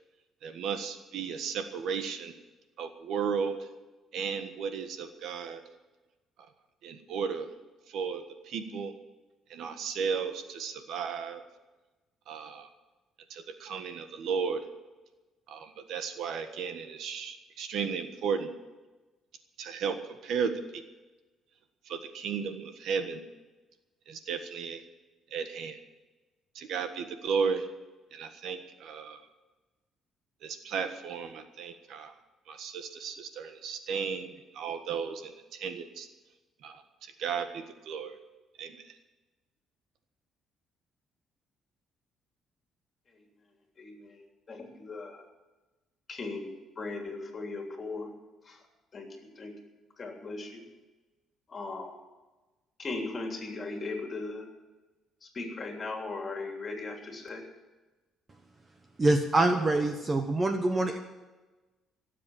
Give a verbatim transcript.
There must be a separation of world and what is of God uh, in order for the people and ourselves to survive uh, until the coming of the Lord. Um, but that's why, again, it is extremely important to help prepare the people for the kingdom of heaven is definitely at hand. To God be the glory, and I think uh, this platform, I think uh, my sister, Sister Ernestine, and all those in attendance, uh, to God be the glory. Amen. Amen. Amen. Thank you, uh, King Brandon, for your pour. Thank you. Thank you. God bless you. Um, King Quincy, are you able to speak right now, or are you ready, I have to say? Yes, I'm ready. So good morning, good morning.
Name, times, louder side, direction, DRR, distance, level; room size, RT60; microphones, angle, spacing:
voice 1, 0.4-2.3 2.8-3.7 4.1-5.6 6.8-7.5 7.9-8.9 9.5-11.4 12.3-12.7 13.3-14.7 15.5-18.5 19.6-20.8 21.8-23.2 24.1-24.8 25.3-25.8 26.5-27.7 28.1-29.2 30.4-32.1 32.5-36.1 36.6-38.2 38.6-38.9, right 6 dB, 70° right, 8 dB, 1.5 m, -34 dB
voice 2, 43.8-44.2 44.5-45.2 46.1-48.1 48.4-48.6 48.9-49.5 50.0-50.6 51.5-51.9 52.8-54.5 55.2-57.4, left 3 dB, 30° left, 2 dB, 3.2 m, -38 dB
voice 3, 59.0-61.0, right 2 dB, 20° right, 6 dB, 1.1 m, -25 dB
17.5 x 7.7 x 8.9 m, 1.2 s
cardioid pair, 125°, 0 cm